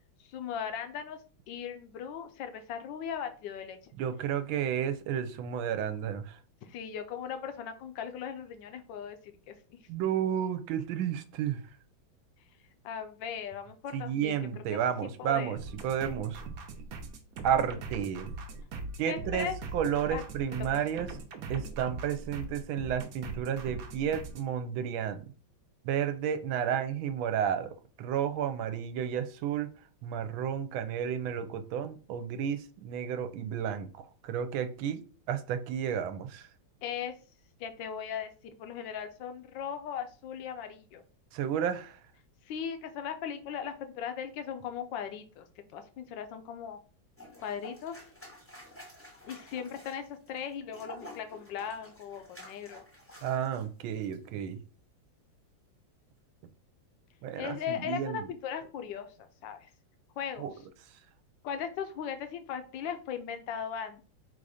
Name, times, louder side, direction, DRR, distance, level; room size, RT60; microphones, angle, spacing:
voice 1, 0.2-1.2 1.5-3.8 6.6-9.8 12.8-14.8 15.2-15.6 19.0-19.6 20.1-20.2 20.7-20.8 36.8-37.1 37.6-41.0 42.4-45.5 45.7-46.8 47.4-48.1 49.3-52.8 57.4-59.7 60.2-60.5 61.4-64.1, left 8 dB, 75° left, 8 dB, 1.3 m, -38 dB
voice 2, 4.0-6.4 9.9-11.6 13.9-15.6 15.8-16.4 17.4-18.3 19.0-21.1 21.5-25.3 25.8-29.7 30.0-33.9 34.2-35.0 35.3-36.5 41.3-42.0 53.2-54.6 57.2-58.3 60.4-60.5, right 9 dB, 85° right, 10 dB, 1.4 m, -32 dB
sound 1, 15.6-24.5, right 3 dB, 60° right, 1.0 m, -41 dB
sound 2, 47.2-53.7 54.0-54.2, left 1 dB, 10° left, 0.7 m, -50 dB
4.1 x 2.5 x 4.8 m, 0.38 s
omnidirectional pair, 2.2 m